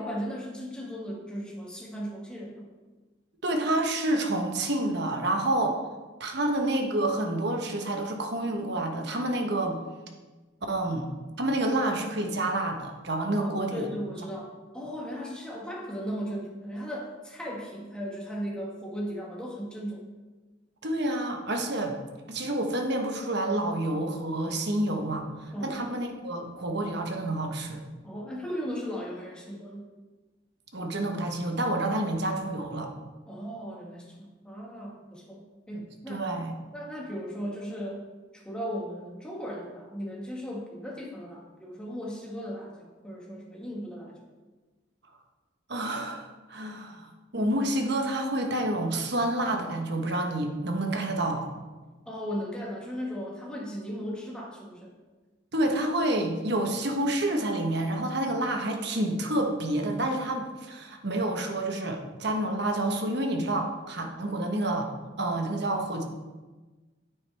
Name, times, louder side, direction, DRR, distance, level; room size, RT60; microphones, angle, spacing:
voice 1, 0.0-2.7 13.3-20.1 25.5-25.7 28.0-29.9 33.3-36.2 36.7-38.0 38.3-44.2 52.1-54.9, equal, 5° left, -3 dB, 1.8 m, -37 dB
voice 2, 3.4-5.8 6.2-9.8 10.7-11.1 11.4-13.9 20.8-22.0 22.3-27.8 30.7-32.9 36.1-36.5 45.7-51.4 55.5-64.9 65.2-66.0, right 1 dB, 60° right, 3 dB, 1.3 m, -28 dB
9.4 x 9.2 x 3.5 m, 1.3 s
head